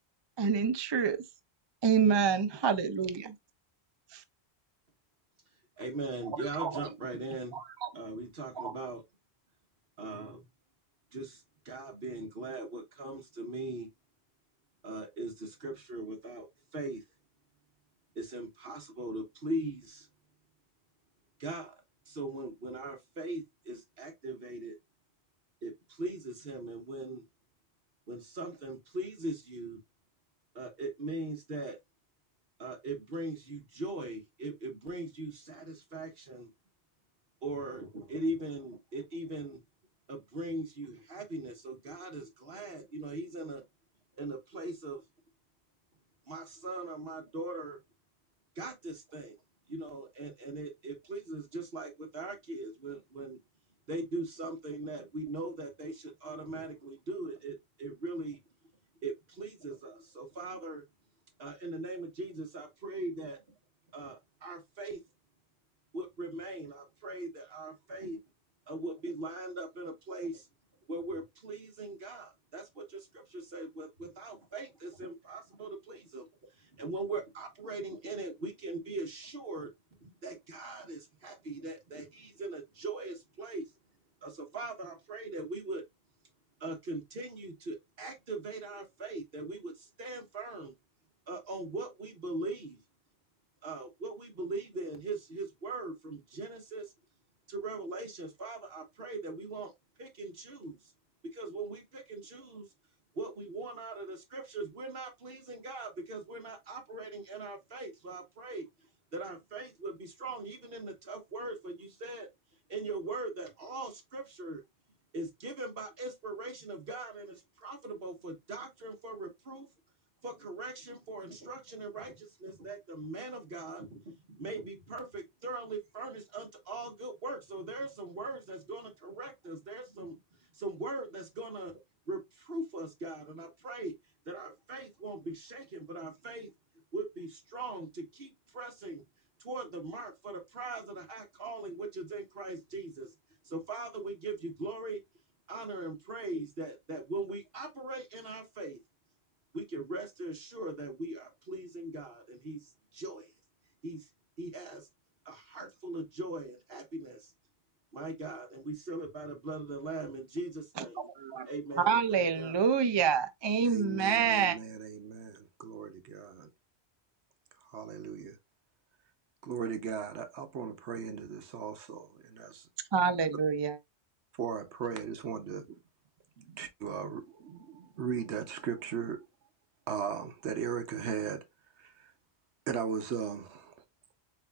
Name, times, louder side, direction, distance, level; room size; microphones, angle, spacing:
voice 1, 0.4-1.2 1.8-3.3 4.1-4.2 6.6-6.7 7.5-7.9 8.6-8.7 161.2-161.5 161.8-164.6 172.9-173.8, right 6 dB, 40° right, 0.4 m, -27 dB
voice 2, 5.8-7.6 7.9-9.0 10.0-10.5 11.1-13.9 14.8-16.5 16.7-17.0 18.1-20.1 21.4-21.7 22.1-24.7 25.6-27.2 28.1-29.8 30.5-31.8 32.6-36.5 37.4-39.6 40.1-43.6 44.2-45.0 46.3-47.8 48.5-49.3 49.7-53.4 53.9-58.4 59.0-60.8 61.4-63.4 63.9-65.0 65.9-68.2 68.7-70.5 70.9-76.3 76.6-79.7 80.0-83.6 84.2-85.8 86.6-90.8 91.3-92.8 93.6-96.9 97.5-99.7 100.0-100.8 101.3-102.7 103.1-108.7 109.1-112.3 112.7-114.6 115.1-119.7 120.2-130.2 130.5-131.8 132.1-133.9 134.2-136.5 136.9-139.0 139.4-143.1 143.4-145.0 145.5-148.8 149.5-153.3 153.8-154.1 154.4-154.9 155.2-157.3 157.9-161.0 161.4-162.6, right 2 dB, 60° right, 1.4 m, -40 dB
voice 3, 163.6-166.5 167.7-168.4 169.4-172.7 174.4-175.8 176.4-179.3 179.9-181.5 181.8-182.1 182.7-183.7, right 7 dB, 85° right, 1.0 m, -37 dB
7.4 x 2.6 x 2.3 m
omnidirectional pair, 1.1 m